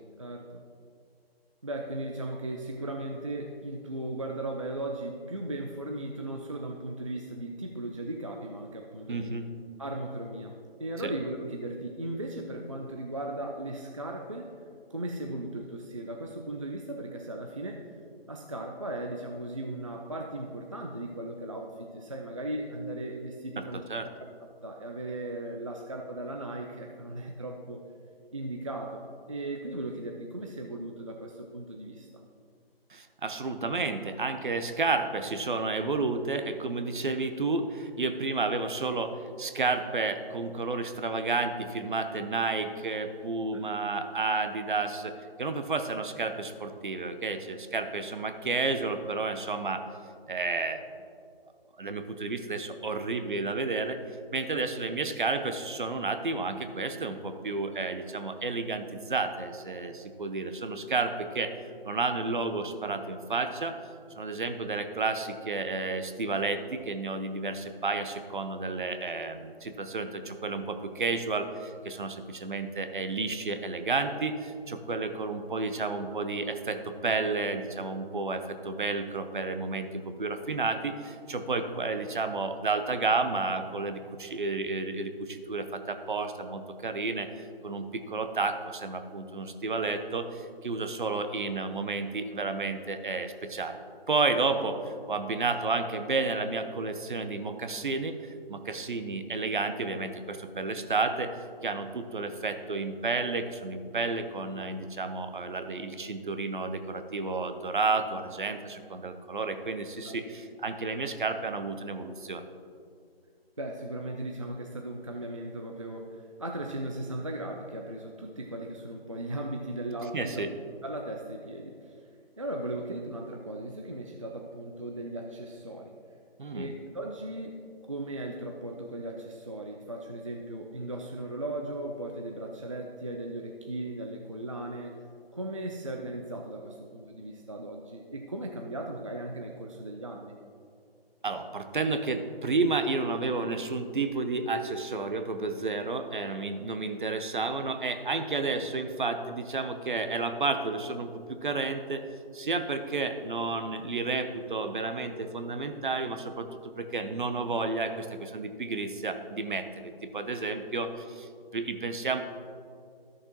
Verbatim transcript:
Certo. Beh, quindi diciamo che sicuramente il tuo guardaroba è ad oggi più ben fornito, non solo da un punto di vista di tipologia di capi, ma anche appunto di Mh-mh. armocromia. E allora io Sì. volevo chiederti, invece per quanto riguarda le scarpe, come si è evoluto il tuo stile da questo punto di vista? Perché se alla fine la scarpa è, diciamo così, una parte importante di quello che è l'outfit, sai, magari andare vestiti con Certo, una certo. cravatta e avere la scarpa della Nike, ecco, non è troppo indicato. E quindi volevo chiederti come si è evoluto da questo punto di vista. Assolutamente, anche le scarpe si sono evolute e come dicevi tu, io prima avevo solo scarpe con colori stravaganti firmate Nike, Puma, Adidas, che non per forza erano scarpe sportive, okay, cioè scarpe insomma casual, però insomma, ehm, dal mio punto di vista adesso orribili da vedere, mentre adesso le mie scarpe si sono un attimo anche queste un po' più, ehm, diciamo elegantizzate, se si può dire. Sono scarpe che non hanno il logo sparato in faccia, sono ad esempio delle classiche, ehm, stivaletti che ne ho di diverse paia a secondo delle, ehm, situazioni, t c'ho quelle un po' più casual che sono semplicemente, ehm, lisce, eleganti, c'ho quelle con un po' diciamo un po' di effetto pelle, diciamo un po' effetto velcro per momenti un po' più raffinati, c'ho poi quelle diciamo d'alta gamma con le ricuci ehm, ricuciture fatte apposta, molto carine, con un piccolo tacco, sembra appunto uno stivaletto, che uso solo in momenti veramente, ehm, speciali. Poi dopo ho abbinato anche bene la mia collezione di mocassini, mocassini eleganti, ovviamente questo per l'estate, che hanno tutto l'effetto in pelle, che sono in pelle con eh, diciamo eh, la- il cinturino decorativo dorato, argento, a seconda del colore, quindi sì sì, anche le mie scarpe hanno avuto un'evoluzione. Beh, sicuramente diciamo che è stato un cambiamento proprio a trecentosessanta gradi che ha preso tutti quelli che sono un po' gli ambiti Eh dell'outfit, da- sì. dalla testa ai piedi. E allora volevo chiederti un'altra cosa, visto che mi hai citato appunto degli accessori, e Mh. oggi come è il tuo rapporto con gli accessori? Ti faccio un esempio, indossi un orologio, porti dei braccialetti, hai degli orecchini, delle collane, come sei organizzato da questo punto di vista ad oggi? E come è cambiato magari anche nel corso degli anni? Allora, partendo che prima io non avevo nessun tipo di accessorio, proprio zero, e non mi, non mi interessavano e anche adesso infatti diciamo che è la parte dove sono un po' più carente, sia perché non li reputo veramente fondamentali, ma soprattutto perché non ho voglia, e questa è questione di pigrizia, di metterli. Tipo ad esempio, pe- pensiamo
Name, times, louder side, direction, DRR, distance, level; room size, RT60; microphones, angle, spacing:
voice 1, 0.2-0.6 1.6-9.3 9.8-10.5 10.8-14.5 14.9-17.9 18.3-23.8 24.6-27.8 28.3-29.0 29.3-32.2 54.5-54.6 110.1-110.2 113.6-120.4 120.8-122.0 122.4-125.9 126.5-127.6 127.9-135.0 135.3-140.4, right 1 dB, 35° right, 1 dB, 0.4 m, -37 dB
voice 2, 9.1-9.5 11.0-11.1 23.6-24.1 32.9-45.1 45.4-49.8 50.3-50.8 51.8-54.0 54.3-61.5 61.8-63.8 64.2-93.8 94.1-112.4 120.1-120.5 126.4-126.7 141.2-152.0 152.3-162.2, right 3 dB, 55° right, 8 dB, 0.8 m, -31 dB
13.5 x 6.4 x 3.0 m, 2.3 s
figure-of-eight pair, 165°, 30 cm